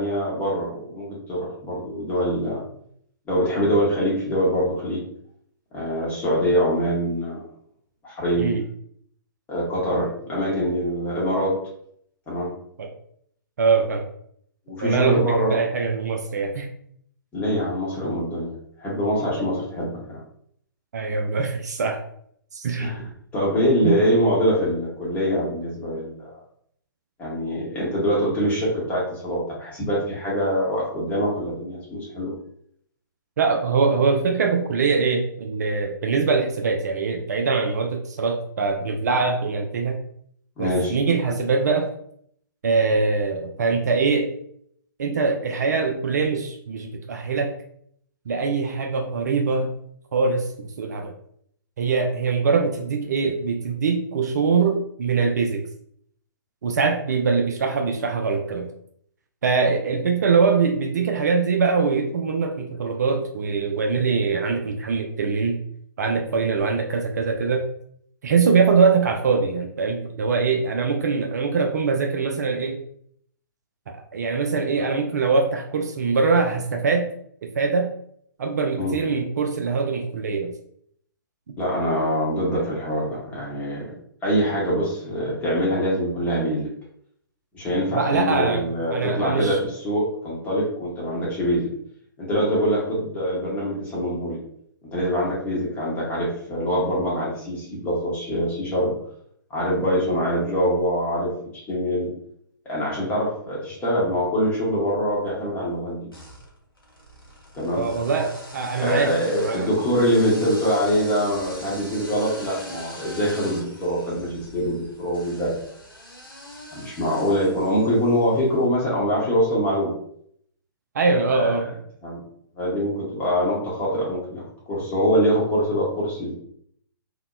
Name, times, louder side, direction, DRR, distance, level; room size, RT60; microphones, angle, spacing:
voice 1, 0.0-2.6 3.3-5.0 5.7-7.4 8.0-8.5 9.5-11.6 12.3-12.5 14.7-15.6 17.3-20.2 22.8-23.0 23.3-26.4 27.2-32.3 40.6-40.9 78.8-78.9 81.6-83.9 84.2-86.7 87.5-91.7 92.2-94.4 94.9-98.9 99.5-102.1 102.7-106.1 107.5-107.8 108.8-115.6 116.7-119.9 121.3-121.5 122.0-122.2 122.6-126.3, equal, 15° left, -5 dB, 0.8 m, -24 dB
voice 2, 8.3-8.6 12.8-12.9 13.6-14.0 14.8-16.7 20.9-22.0 22.5-22.9 23.8-24.0 33.4-40.0 40.6-41.9 42.6-44.3 45.0-47.6 48.3-49.7 50.1-51.1 51.8-55.6 56.6-58.7 59.4-65.6 66.0-67.6 68.2-72.8 74.1-77.1 77.6-77.9 78.4-80.5 87.9-89.6 107.7-109.7 120.9-121.6, right 4 dB, 50° right, 3 dB, 0.4 m, -23 dB
sound 1, 104.7-105.4 106.1-118.4, equal, 85° left, 0.8 m, -42 dB
2.7 x 2.1 x 2.2 m, 0.66 s
figure-of-eight pair, 125°, 12 cm